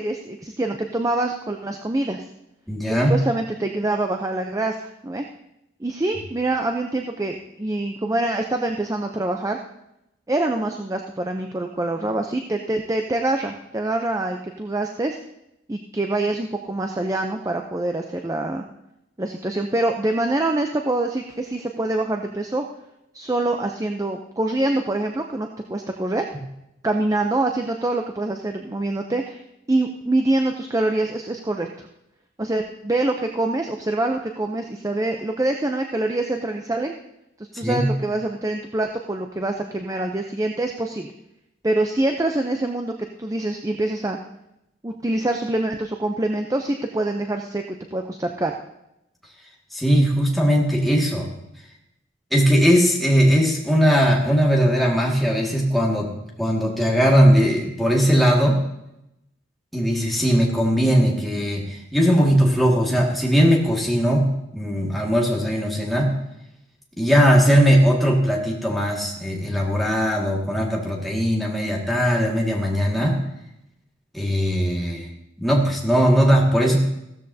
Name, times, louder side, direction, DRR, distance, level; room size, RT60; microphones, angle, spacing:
voice 1, 0.0-2.2 2.9-5.3 5.8-9.6 10.3-15.2 15.7-18.6 19.2-22.6 23.1-26.3 26.8-29.4 29.7-31.9 32.4-36.9 37.4-41.1 41.6-42.9 43.2-44.2 44.8-48.6, right 2 dB, 15° right, 4 dB, 0.5 m, -25 dB
voice 2, 2.7-3.1 37.5-37.9 49.7-51.3 52.3-58.6 59.7-66.2 67.0-73.2 74.1-75.1 75.4-76.8, equal, ahead, -3 dB, 1.9 m, -19 dB
15.5 x 13.0 x 2.7 m, 0.86 s
head